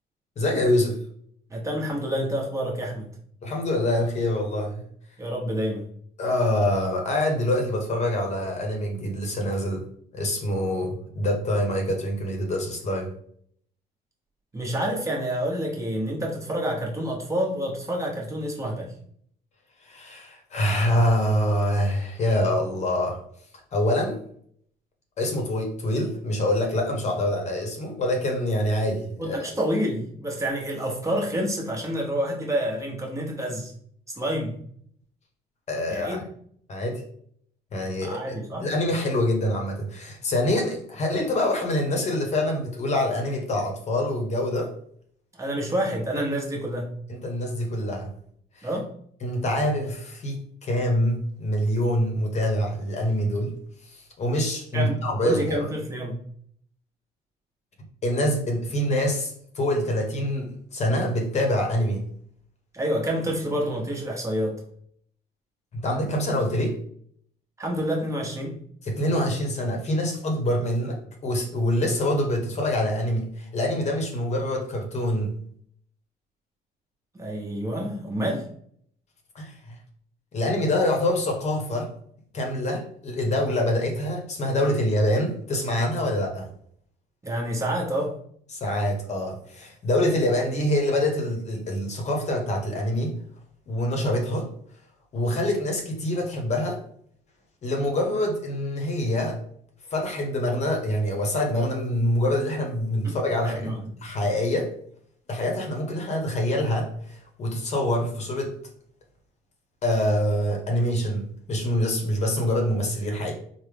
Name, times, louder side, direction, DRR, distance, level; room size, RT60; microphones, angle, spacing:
voice 1, 0.4-1.0 3.4-4.8 6.2-9.9 10.1-13.1 19.8-23.2 23.7-24.2 25.2-29.5 35.7-36.2 36.7-37.0 37.7-38.4 38.6-44.7 47.1-48.1 48.6-48.7 49.2-53.6 53.9-55.7 58.0-62.0 65.7-66.8 68.8-75.3 79.3-79.8 80.3-81.9 82.3-86.5 88.5-93.2 93.7-94.5 95.1-96.8 97.6-99.4 99.9-103.7 104.0-104.7 105.3-108.5 109.8-113.3, left 1 dB, 40° left, 2 dB, 0.8 m, -25 dB
voice 2, 1.5-3.1 5.2-5.9 14.5-18.9 29.2-33.7 34.1-34.6 35.9-36.3 38.0-38.7 45.4-46.9 48.6-48.9 54.7-56.2 62.7-64.6 67.6-68.6 77.1-78.5 87.2-88.2 103.0-103.9, equal, 20° right, -1 dB, 0.9 m, -28 dB
3.5 x 2.0 x 3.4 m, 0.62 s
cardioid pair, 110°, 17 cm